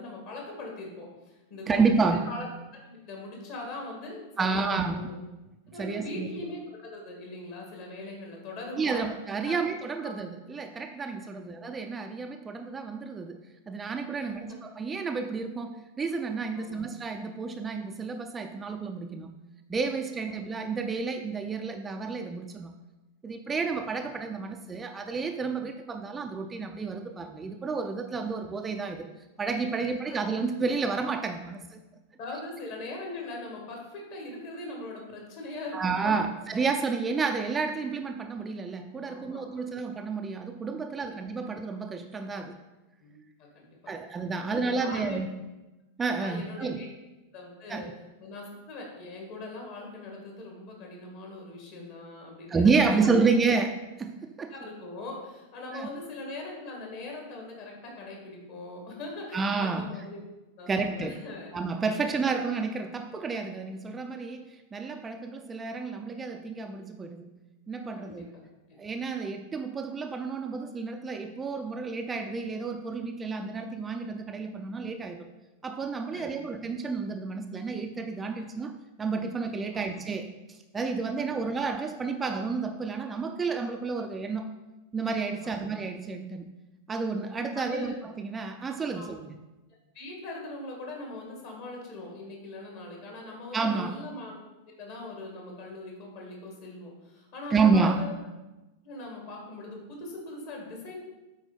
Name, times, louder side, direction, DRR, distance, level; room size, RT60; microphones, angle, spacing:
voice 1, 0.0-1.8 2.2-2.5 2.8-5.2 5.7-9.1 9.4-9.6 10.0-10.1 11.3-11.5 14.2-14.6 16.5-16.8 20.3-20.4 24.0-24.1 32.2-36.1 39.0-39.5 40.9-41.0 41.4-41.5 43.0-43.9 44.4-45.2 46.2-46.9 47.3-47.9 48.2-53.1 54.5-60.2 60.6-61.5 62.0-62.3 67.9-68.2 76.1-76.6 79.7-79.9 81.5-81.6 85.4-85.7 87.5-87.9 88.9-89.1 89.9-94.3 94.8-98.1 98.8-101.0, left 2 dB, 50° left, 0 dB, 2.1 m, -41 dB
voice 2, 1.7-2.3 4.4-5.1 5.8-6.3 8.8-13.4 13.7-19.3 19.7-22.7 23.2-29.1 29.4-31.8 35.7-42.6 43.9-45.3 46.0-46.8 47.7-47.9 52.5-54.5 55.7-55.9 59.3-59.8 60.7-61.1 61.5-64.5 64.7-67.3 67.7-68.3 68.8-75.3 75.6-84.5 84.9-86.5 86.9-89.3 93.5-93.9 97.5-98.0, right 4 dB, 15° right, 5 dB, 0.4 m, -30 dB
8.8 x 4.3 x 4.1 m, 1.1 s
figure-of-eight pair, 90°, 0 cm